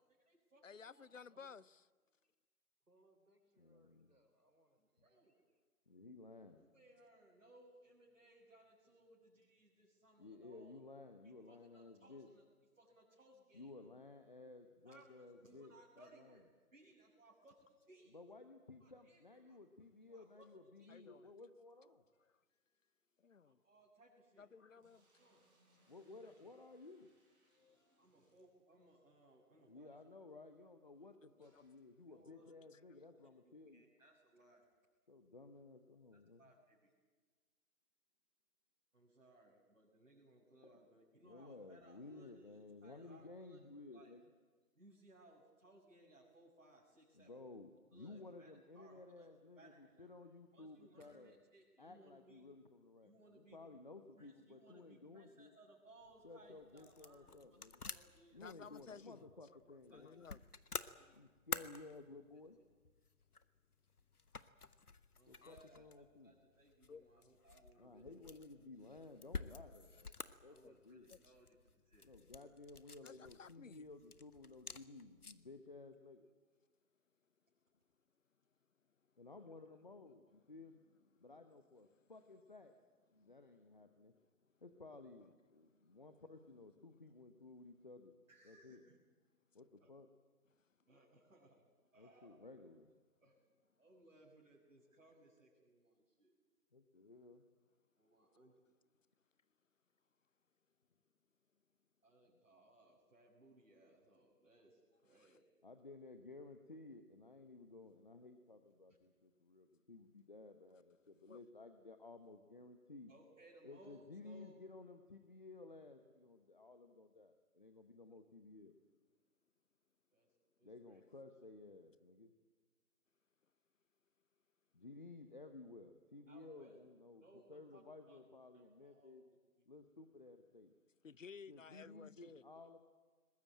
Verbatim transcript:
Hey, y'all freaking on the bus. Pull up dictionary though. I want to see. Yeah, he lying. We heard no Eminem got into it with the G Ds this summer. Yeah, yeah, you lying. You a lying ass bitch. You fucking up toast game. You a lying ass, drunk ass bitch. Stop lying. B, that's why I fuck with the T. But why you keep coming? Now you a T V L, now you a B D. What, what's going on? Damn. All type of shit. Stop thinking that, man. What, what, what are you? I'm a folk, I'm a, um, I'm a yeah, I know, right? You don't know what the fuck you is. You a bitch ass nigga, that's what I'm gonna tell you. That's a lie. So dumb ass, come on, that's a lie, baby. I'm sorry, but the niggas on Clubhouse, but you know yeah, how bad I was. How many games you is, like, you see how Toast Gang got four, five, six, seven. Bro, you one of them internet ass niggas who sit on YouTube and try to act like you really from the rap. You probably know some people, but you ain't doing it. Shut your bitch ass up, nigga. That's what I'm gonna tell you. Motherfucker thing, man. You scary ass little boy. What the fuck is wrong with you? Nah, I hate when niggas be lying. Don't lie. No goddamn wheel like no T V Ls and shooting with no G Ds. Bitch ass nigga. And I'm one of them old. You feel me? But I know for a fucking fact that ain't happening. It's probably one person or two people in tour with each other. That's it. What the fuck? That shit regular. I'm laughing at this comment section of my shit. What the hell? I done call her fat booty asshole. That's crazy. I been there guaranteed, and I ain't even going. And I hate talking about this shit for real, because people be dying to have that shit. But listen, I get almost guaranteed. Okay, the if the G Ds get on them T V L ass, you know, all of them gonna die. It ain't gonna be no more T V L. That's, they gonna crazy. Crush their ass, nigga. G Ds everywhere. T V L, you know, no, conservative white boys probably in Memphis, little stupid ass states. The G Ds not everywhere. All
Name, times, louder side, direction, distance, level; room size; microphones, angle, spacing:
voice 1, 0.0-1.4 4.8-5.4 6.6-10.8 11.2-12.4 12.7-13.9 14.8-16.4 16.7-18.2 18.8-19.6 20.0-20.5 20.8-21.0 23.4-24.5 25.2-25.4 28.0-30.0 32.1-32.8 33.4-34.6 36.1-36.9 38.9-43.6 43.9-44.1 44.7-47.5 47.9-49.3 49.6-50.1 50.5-52.4 53.0-53.6 54.2-57.3 57.8-58.6 59.9-60.0 61.0-61.2 65.1-68.4 68.9-69.0 70.5-71.5 71.8-72.1 88.3-89.0 89.8-89.9 90.9-91.6 91.9-92.5 93.2-93.4 93.8-96.3 98.0-98.5 102.0-105.4 113.1-114.6 120.1-120.3 120.6-121.0 126.3-126.8 127.2-128.2 128.5-129.1 129.6-129.7, right 2 dB, 60° right, 6.7 m, -65 dB
voice 2, 0.6-1.6 20.9-21.3 22.2-22.4 23.2-23.6 24.4-25.1 26.2-26.3 27.5-28.0 31.4-31.6 32.7-32.8 58.4-59.3 59.9-60.4 65.4-65.6 66.9-67.3 70.6-70.7 71.1-71.2 73.0-73.9 83.2-83.3 85.7-86.0 105.1-105.4 111.3-111.4 131.0-132.4, left 6 dB, 55° left, 0.7 m, -57 dB
voice 3, 1.3-1.7 2.9-5.6, right 1 dB, 90° right, 5.4 m, -74 dB
voice 4, 3.6-4.1 5.9-6.6 10.2-12.3 13.5-16.4 18.1-22.0 25.9-27.1 29.7-33.8 35.1-36.5 40.6-40.8 41.2-44.3 47.1-51.3 51.8-55.5 56.2-57.8 58.3-60.2 61.1-62.6 65.3-66.3 67.8-71.1 72.0-76.3 79.2-80.8 81.2-82.7 83.1-84.1 84.6-88.1 88.4-88.8 89.5-90.1 91.9-92.9 96.7-97.4 105.6-113.1 113.6-118.7 120.6-122.3 124.7-127.2 127.5-129.2 129.7-130.7 131.5-132.8, left 3 dB, 30° left, 1.0 m, -56 dB
Pouring Water (Short), 24.8-29.0 29.3-29.4 29.7-29.8 31.4-31.8, right 1 dB, 10° right, 4.2 m, -76 dB
sound 1, 56.0-75.6, left 4 dB, 75° left, 1.3 m, -52 dB
23.0 x 20.0 x 8.9 m
figure-of-eight pair, 155°, 45 cm